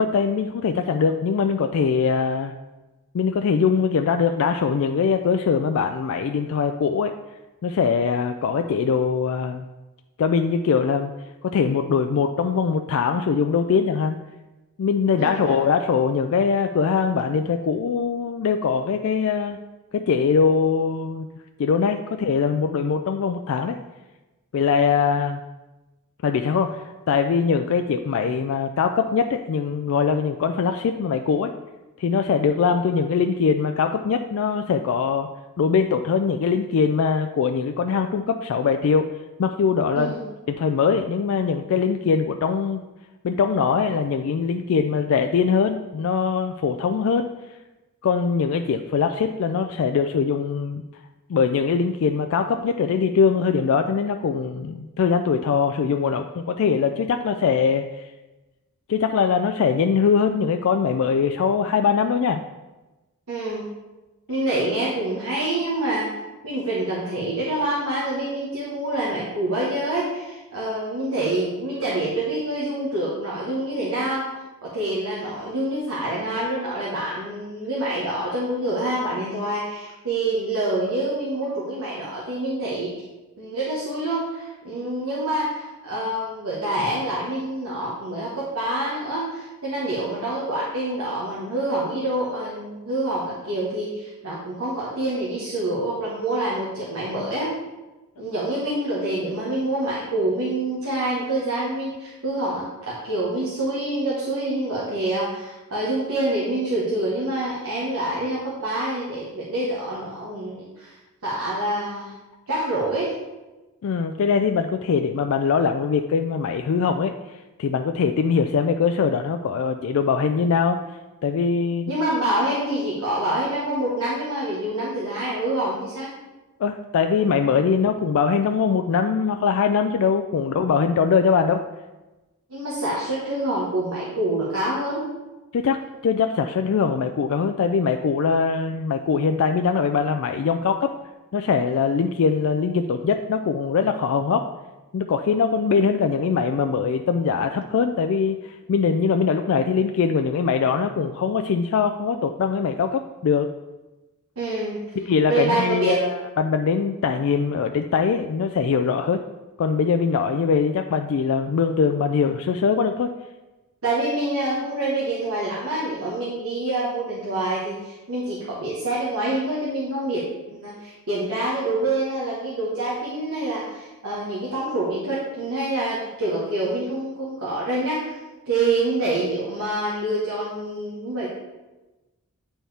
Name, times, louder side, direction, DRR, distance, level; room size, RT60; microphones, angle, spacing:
voice 1, 0.0-2.5 3.1-7.1 7.6-9.7 10.2-11.1 11.4-14.2 14.8-19.6 19.9-21.3 21.6-23.8 24.5-25.4 26.2-31.5 32.0-35.3 35.6-39.1 39.4-40.1 40.5-42.8 43.2-47.3 48.0-50.8 51.3-58.1 58.9-62.4 113.8-120.8 121.2-121.9 126.6-131.6 135.5-140.9 141.3-144.5 144.9-153.5 155.0-159.2 159.6-163.1, left 6 dB, 65° left, 6 dB, 0.3 m, -22 dB
voice 2, 15.2-15.6 40.0-40.2 63.3-63.7 64.3-66.1 66.4-74.3 74.6-82.9 83.4-97.5 98.2-110.9 111.2-112.1 112.5-113.1 121.9-126.1 127.4-127.5 132.5-135.0 154.4-154.8 155.3-156.2 163.8-178.1 178.5-181.3, right 1 dB, 70° right, -6 dB, 1.4 m, -26 dB
8.8 x 4.4 x 3.4 m, 1.1 s
head